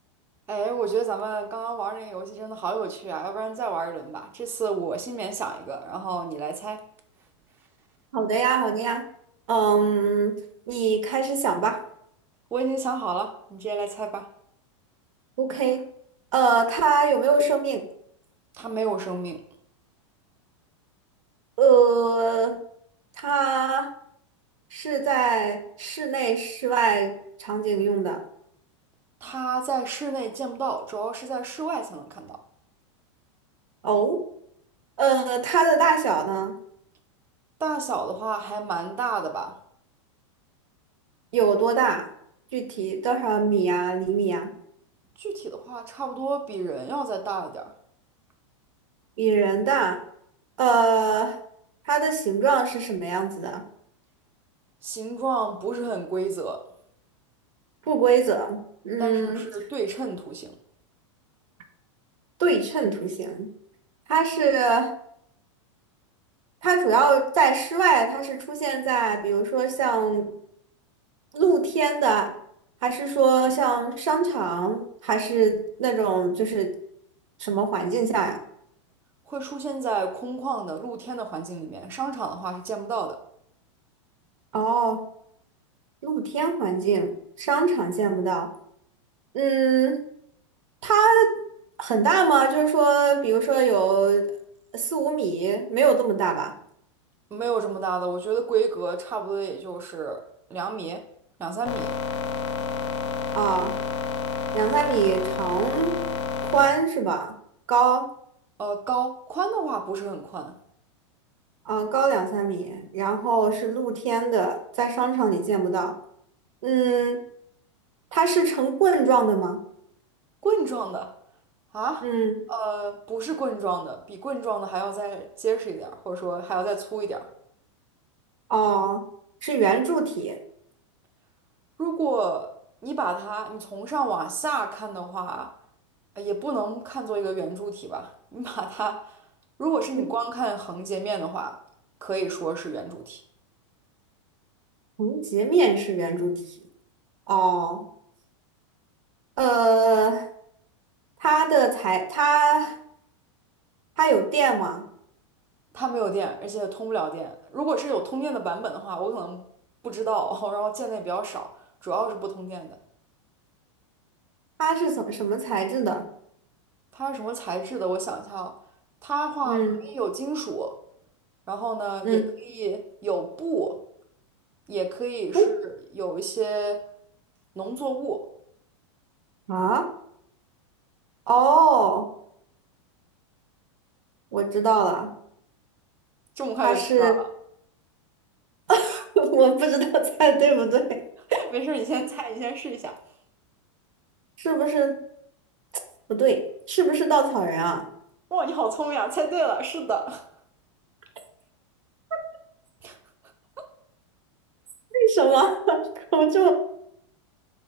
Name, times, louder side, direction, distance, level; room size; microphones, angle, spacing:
voice 1, 0.5-6.8 12.5-14.3 18.5-19.4 29.2-32.4 37.6-39.6 45.2-47.7 54.8-56.6 59.0-60.5 79.3-83.2 97.3-100.2 100.5-101.1 101.4-102.0 108.6-110.5 120.4-121.1 121.7-122.1 122.5-127.3 131.8-132.5 132.8-135.5 136.2-139.2 139.6-141.6 142.0-143.2 155.7-159.4 159.8-161.5 161.8-162.8 166.9-168.6 169.0-170.8 171.5-173.8 174.7-176.9 177.6-178.3 186.4-187.3 191.3-193.0 198.3-200.3 202.8-203.0, right 5 dB, 15° right, 0.3 m, -29 dB
voice 2, 8.1-9.0 9.5-10.4 10.7-11.8 15.4-15.8 16.3-17.8 21.6-22.6 23.2-23.9 24.7-27.1 27.4-28.2 33.8-34.2 35.0-36.6 41.3-42.1 42.5-44.5 49.2-50.0 50.6-51.4 51.9-53.6 57.9-59.4 62.4-63.5 64.1-64.9 66.6-70.3 71.3-72.3 72.8-76.7 77.4-78.4 84.5-85.1 86.0-88.5 89.3-90.0 90.8-91.4 91.8-94.3 94.7-96.5 103.3-103.8 104.5-105.9 106.5-107.3 107.7-108.1 111.7-115.9 116.6-117.2 118.1-119.6 122.0-122.4 128.5-129.0 129.4-130.4 145.0-146.4 147.3-147.8 149.4-150.3 151.2-152.8 154.0-154.9 164.6-166.1 169.5-169.8 172.0-172.2 175.3-175.4 179.5-179.8 181.3-182.1 184.3-185.2 186.6-187.1 188.7-191.0 194.4-195.0 196.1-196.4 196.7-197.8 204.9-206.5, right 6 dB, 85° right, 0.6 m, -22 dB
sound 1, 101.7-106.7, left 5 dB, 65° left, 0.4 m, -29 dB
3.2 x 2.0 x 3.9 m
hypercardioid pair, 125°, 16 cm